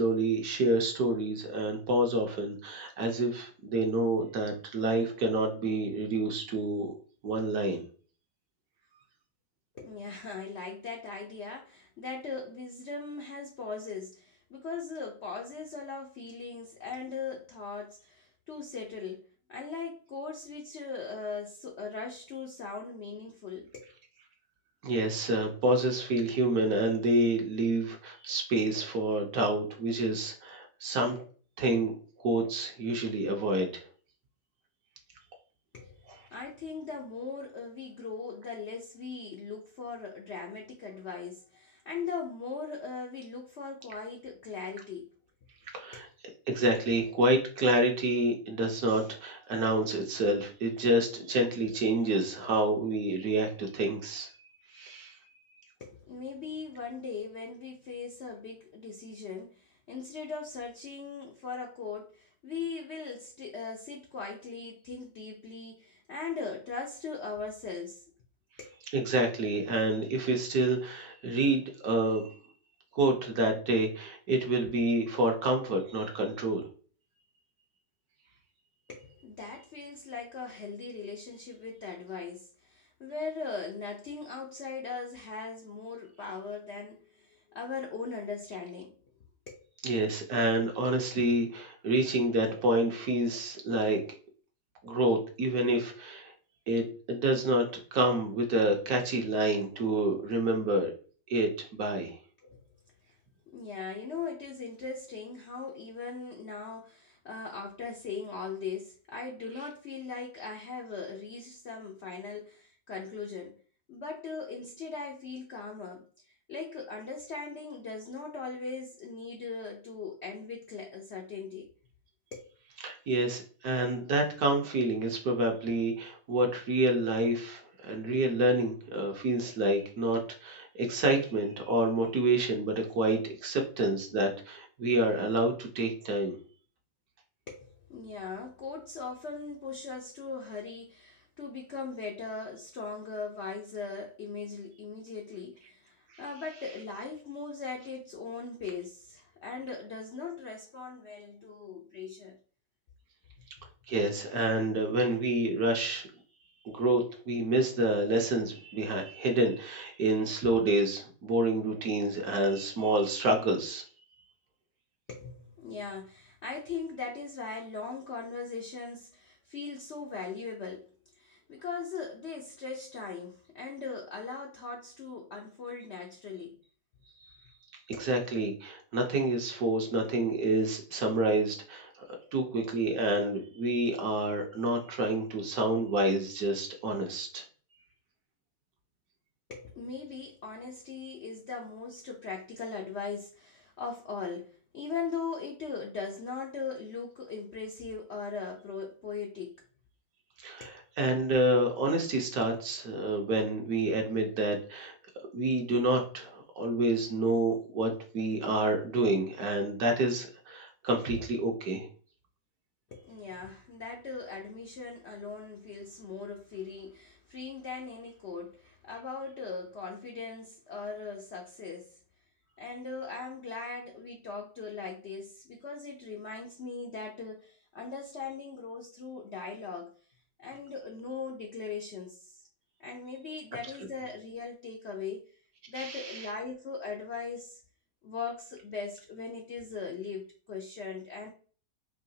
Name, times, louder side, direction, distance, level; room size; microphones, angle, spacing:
voice 1, 0.0-6.9 7.2-7.8 24.8-31.2 31.6-31.9 32.2-33.8 45.7-46.1 46.5-54.5 54.7-55.1 68.9-72.3 72.9-76.6 89.8-94.1 94.8-96.3 96.7-100.9 101.3-102.2 122.8-136.4 146.1-146.2 153.9-156.1 156.6-163.8 177.2-177.3 178.0-181.9 182.3-187.4 200.4-204.9 205.3-211.9 235.8-236.3, right 1 dB, 65° right, 1.2 m, -28 dB
voice 2, 9.7-19.2 19.5-23.9 35.7-36.0 36.3-45.1 45.9-46.1 55.8-68.0 68.6-68.7 78.9-89.0 89.5-89.7 102.4-102.6 103.5-113.6 113.9-116.1 116.5-121.7 122.3-122.5 137.5-152.4 153.4-153.5 165.1-170.9 171.2-176.6 177.9-178.1 189.5-199.5 200.6-200.8 212.9-222.0 222.6-229.9 230.4-232.5 232.8-235.2 235.7-237.6 238.0-240.2 240.5-241.3, left 5 dB, 90° left, 0.6 m, -39 dB
4.7 x 2.8 x 2.7 m
omnidirectional pair, 1.9 m